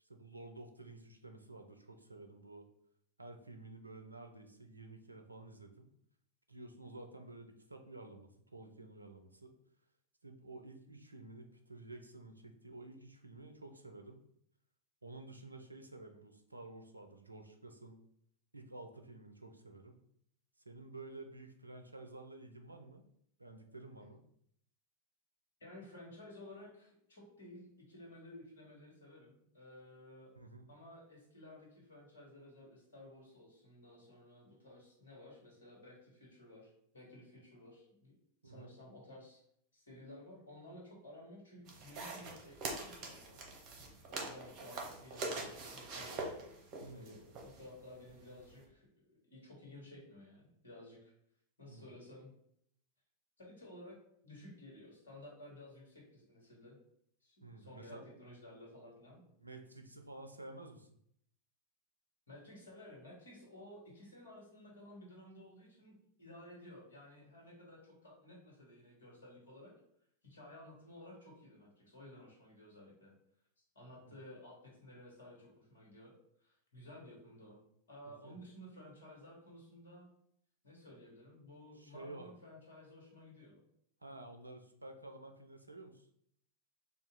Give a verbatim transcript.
İşte bu Lord of the Rings üçlemesi var. Böyle çok severim bu. Her filmini böyle neredeyse yirmi kere falan izledim. Biliyorsun o zaten böyle bir kitap uyarlaması, Tolkien'in uyarlaması. İşte o ilk üç filmini, Peter Jackson'ın çektiği o ilk üç filmini çok severim. Onun dışında şeyi severim, bu Star Wars vardır. George Lucas'ın ilk altı filmini çok severim. Senin böyle büyük franchise'larla ilgin var mı? Beğendiklerin var mı? Yani franchise olarak çok değil, ikilemeleri, üçlemeleri severim. Ee, hı hı. Ama eskilerdeki franchise'lar, özellikle Star Wars olsun, daha sonra bu tarz ne var? Mesela Back to Future var, Back to the Future var. Sanırsam o tarz seriler var. Onlarla çok aram yok çünkü o taraflar benim birazcık çok ilgimi çekmiyor yani. Birazcık nasıl söylesem, kalite olarak düşük geliyor. Standartlar biraz yüksek bizim nesilde. Hmm, son gelen teknolojilerle falan filan. Matrix'i falan sevmez misin? Matrix severim. Matrix o ikisinin arasında kalan bir dönemde olduğu için idare ediyor. Yani her ne kadar çok tatmin etmese de yine görsellik olarak, hikaye anlatımı olarak çok iyiydi Matrix. O yüzden hoşuma gidiyor özellikle. Anlattığı alt metinleri vesaire çok hoşuma gidiyor. Güzel bir yapımdı o. Aa, onun dışında franchise'lar konusunda ne söyleyebilirim? Bu Şey Marvel'ın var. franchise'ı hoşuma gidiyor. Ha, onların süper kahraman filmleri seviyor musun?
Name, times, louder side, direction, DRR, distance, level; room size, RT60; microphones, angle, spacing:
voice 1, 0.0-2.7 3.2-5.9 6.5-9.5 10.2-14.2 15.0-18.0 18.5-20.0 20.7-23.0 23.4-24.2 30.3-30.7 38.4-38.7 46.8-47.1 51.7-51.9 57.4-58.1 59.4-60.9 74.1-74.2 78.2-78.4 81.7-82.3 84.0-86.1, right 2 dB, 85° right, 5 dB, 0.4 m, -51 dB
voice 2, 25.6-30.3 30.7-38.1 38.4-39.4 39.7-43.5 44.1-46.2 46.9-51.1 51.6-52.3 53.4-54.0 54.2-56.8 57.2-59.2 62.3-69.7 70.2-73.1 73.6-76.1 76.4-77.6 77.9-80.1 80.6-83.7, left 1 dB, 70° left, -3 dB, 1.3 m, -55 dB
sound 1, 41.7-48.6, right 3 dB, 35° right, 0.8 m, -44 dB
2.7 x 2.3 x 3.6 m, 0.71 s
figure-of-eight pair, 90°, 0 cm